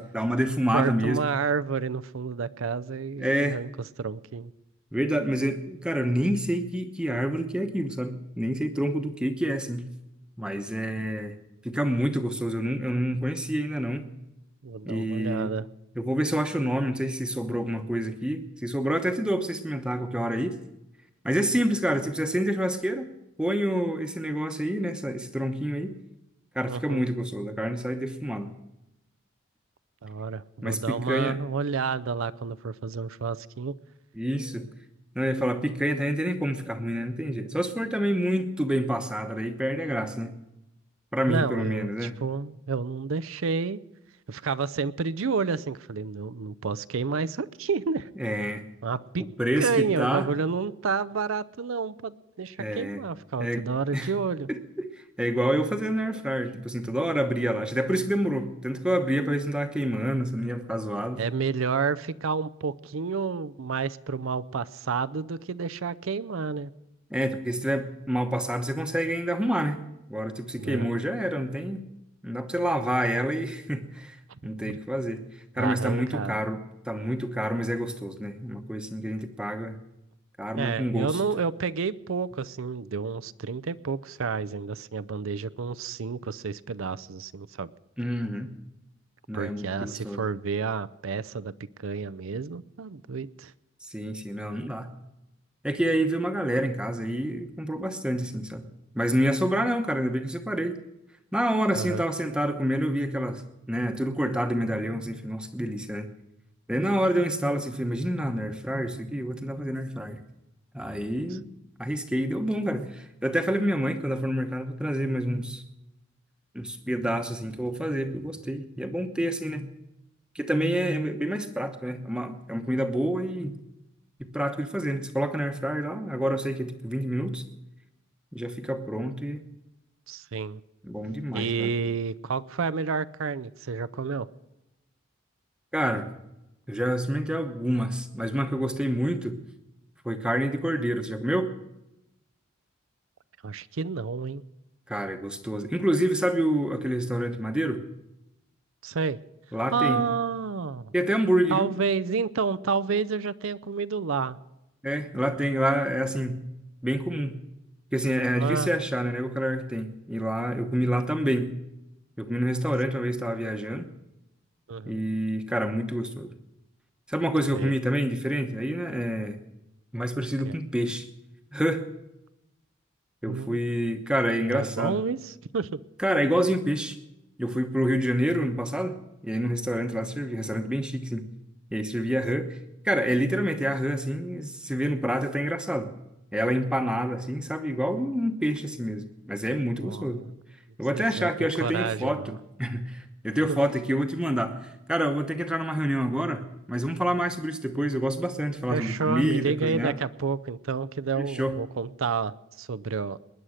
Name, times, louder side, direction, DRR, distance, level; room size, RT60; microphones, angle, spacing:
voice 1, 0.0-1.2 3.2-3.6 4.9-9.9 10.4-11.3 11.6-14.1 14.8-15.5 15.9-20.5 21.2-23.1 23.4-25.9 26.5-28.5 30.6-31.4 34.1-34.6 35.1-40.3 41.1-42.1 48.2-48.6 49.4-50.3 52.6-53.0 53.4-53.6 53.9-54.1 54.5-54.9 55.2-61.3 67.1-69.8 70.1-71.8 72.2-74.2 74.4-75.2 75.5-76.6 76.8-79.8 80.4-81.2 88.0-88.5 89.3-90.2 93.8-94.9 95.6-98.7 98.9-100.8 101.3-103.4 103.7-106.1 106.7-110.2 110.7-111.4 111.8-115.6 116.5-119.7 120.3-123.6 124.3-127.4 128.3-129.4 130.8-131.7 135.7-136.1 136.7-139.4 140.0-141.5 144.9-147.8 149.5-150.0 150.9-151.7 154.8-156.4 156.8-157.4 157.9-161.5 162.2-163.9 164.8-166.3 167.1-169.4 169.9-171.1 171.5-171.8 173.2-175.0 176.0-177.0 177.4-179.0 179.2-181.2 181.7-182.6 182.8-185.9 186.3-190.2 190.8-196.4 196.7-199.9 201.2-201.5, equal, 5° right, 7 dB, 0.9 m, -28 dB
voice 2, 0.7-3.7 4.0-4.5 14.6-15.7 26.7-27.0 30.0-33.7 41.3-43.8 44.3-48.1 48.8-49.3 49.6-54.5 61.2-66.7 70.6-70.9 74.6-74.8 75.6-76.4 80.6-87.7 89.3-91.5 91.8-93.5 101.7-102.0 130.1-130.6 131.3-134.3 143.4-144.4 148.8-149.2 149.7-150.9 151.5-154.4 158.4-158.7 164.7-165.0 167.5-167.7 170.4-170.6 173.3-173.6 174.5-175.8 189.7-190.3 190.9-191.3 191.6-192.4 193.5-193.6 198.7-203.2, right 5 dB, 80° right, 18 dB, 0.5 m, -30 dB
20.0 x 10.0 x 6.5 m, 0.92 s
head